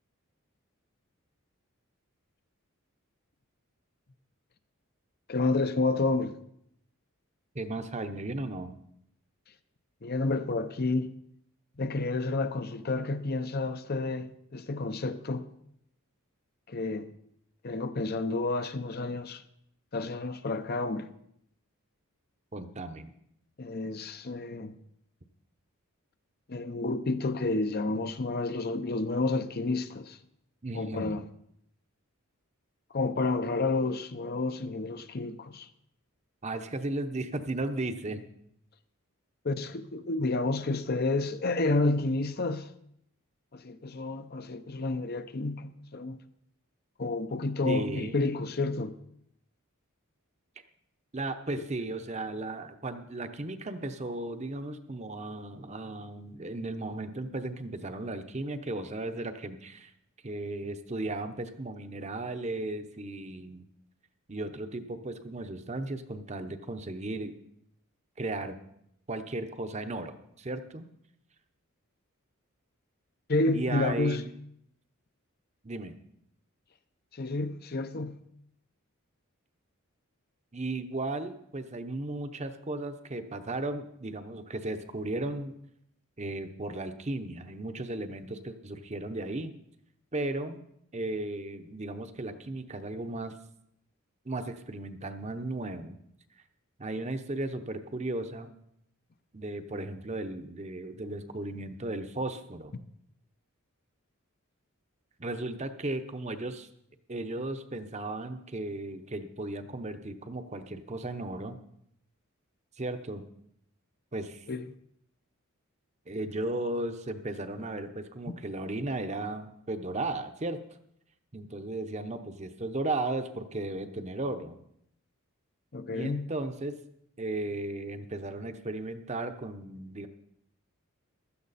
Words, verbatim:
¿Qué más, Andrés? ¿Cómo va todo, hombre? ¿Qué más, Jaime? ¿Bien o no? Bien, hombre, por aquí le quería hacer una consulta, a ver qué piensa usted de, de este concepto que, que vengo pensando hace unos años, hace años para acá, hombre. Contame. Es eh, un grupito que llamamos una vez los, los nuevos alquimistas, como para, Ujú. como para honrar a los nuevos ingenieros químicos. Ah, es que así les di- así nos dicen. Pues digamos que ustedes eran alquimistas, así empezó, así empezó la ingeniería química, o sea, como un poquito Sí. empírico, ¿cierto? La, pues sí, o sea, la, cuan- la química empezó, digamos, como a, a- en el momento en, pues, en que empezaron la alquimia, que vos sabes, era que, que estudiaban pues como minerales y, y otro tipo pues como de sustancias con tal de conseguir crear cualquier cosa en oro, ¿cierto? Sí, Y digamos, hay, dime. sí, sí, cierto. Igual, pues hay muchas cosas que pasaron, digamos, o que se descubrieron eh, por la alquimia. Hay muchos elementos que surgieron de ahí, pero eh, digamos que la química es algo más, más experimental, más nuevo. Hay una historia súper curiosa de, por ejemplo, del, de- del descubrimiento del fósforo. Resulta que como ellos, ellos pensaban que, que podía convertir como cualquier cosa en oro, ¿cierto? Pues Sí, ellos empezaron a ver pues como que la orina era pues dorada, ¿cierto? Y entonces decían, no, pues si esto es dorado es porque debe tener oro. ok. Y entonces eh, empezaron a experimentar con, digamos,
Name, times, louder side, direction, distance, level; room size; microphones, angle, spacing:
voice 1, 5.3-6.4 10.0-11.1 11.8-15.4 16.7-17.1 17.6-19.4 19.9-21.1 23.6-24.8 26.5-30.2 30.7-31.2 32.9-35.7 39.4-42.7 43.5-46.2 47.0-48.9 51.6-51.7 73.3-74.3 77.1-78.2 114.5-114.6 125.7-126.3, left 3 dB, 45° left, 0.7 m, -30 dB
voice 2, 7.5-8.8 22.5-23.1 30.6-31.2 36.4-38.2 47.6-48.2 51.1-59.9 60.2-63.7 64.3-67.3 68.2-68.6 69.1-70.9 73.5-74.3 75.6-75.9 80.5-85.6 86.2-89.5 90.1-90.6 90.9-93.3 94.2-96.0 96.8-98.5 99.3-102.7 105.2-106.7 107.1-111.6 112.8-113.2 114.1-114.4 116.1-120.6 121.3-124.6 125.9-126.7 127.2-130.1, right 2 dB, 30° right, 0.8 m, -35 dB
15.5 x 12.5 x 4.2 m
head